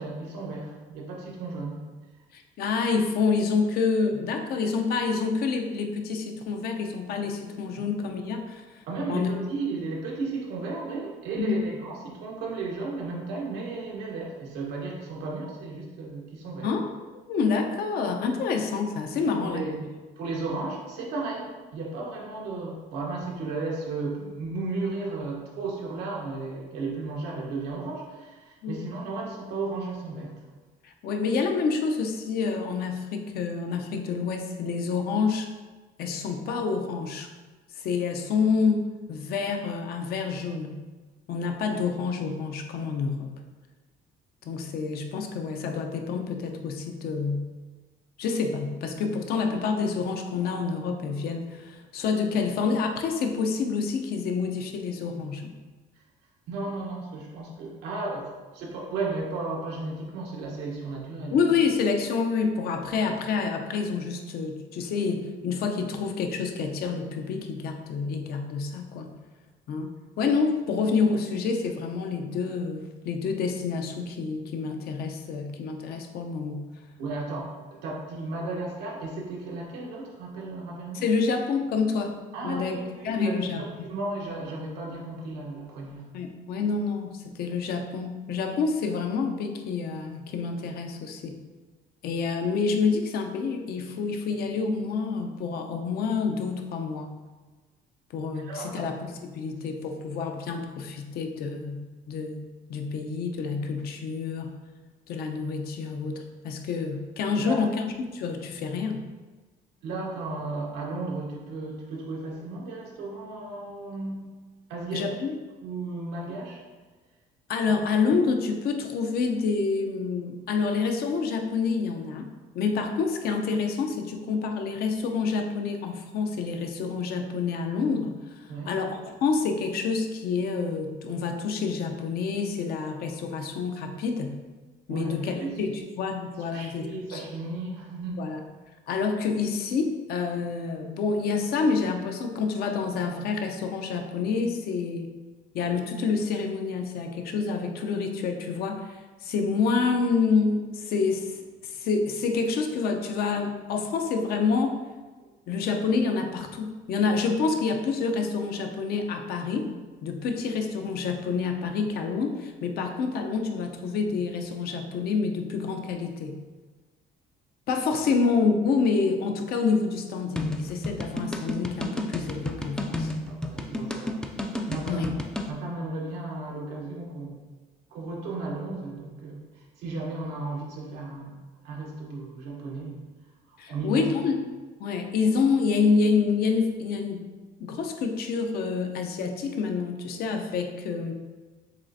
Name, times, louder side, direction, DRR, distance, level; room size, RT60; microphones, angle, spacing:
voice 1, 0.0-1.8 7.8-7.9 8.9-16.7 19.2-19.9 20.2-30.4 56.5-61.4 77.0-81.1 82.3-86.1 98.3-99.0 107.4-107.6 109.8-114.3 114.7-115.1 115.6-116.6 117.6-117.7 128.5-128.8 134.9-135.8 136.5-138.2 172.8-174.2 174.7-175.1 175.5-177.4 177.9-183.1 183.5-184.1, right 3 dB, 85° right, -1 dB, 1.0 m, -34 dB
voice 2, 2.3-8.8 9.1-9.3 11.4-11.6 16.6-16.9 17.1-19.8 28.6-28.8 30.8-35.5 36.0-37.3 37.7-40.8 41.3-43.3 44.4-47.5 48.2-55.5 61.3-69.1 69.7-76.6 80.9-82.2 82.4-82.8 83.0-83.9 86.1-91.4 92.0-97.1 98.1-102.4 102.7-104.5 105.1-107.7 108.0-109.0 114.9-115.3 117.5-122.3 122.5-134.3 134.9-135.7 136.0-137.2 138.2-138.4 138.9-145.1 145.5-151.4 151.6-154.8 155.5-159.7 160.0-166.4 167.7-173.1 174.9-175.1 183.6-184.4 184.8-187.3 187.6-191.1, left 5 dB, 65° left, 4 dB, 0.6 m, -28 dB
sound 1, 170.4-175.5, left 1 dB, 5° left, 0.3 m, -32 dB
7.2 x 2.5 x 2.6 m, 1.3 s
cardioid pair, 110°, 17 cm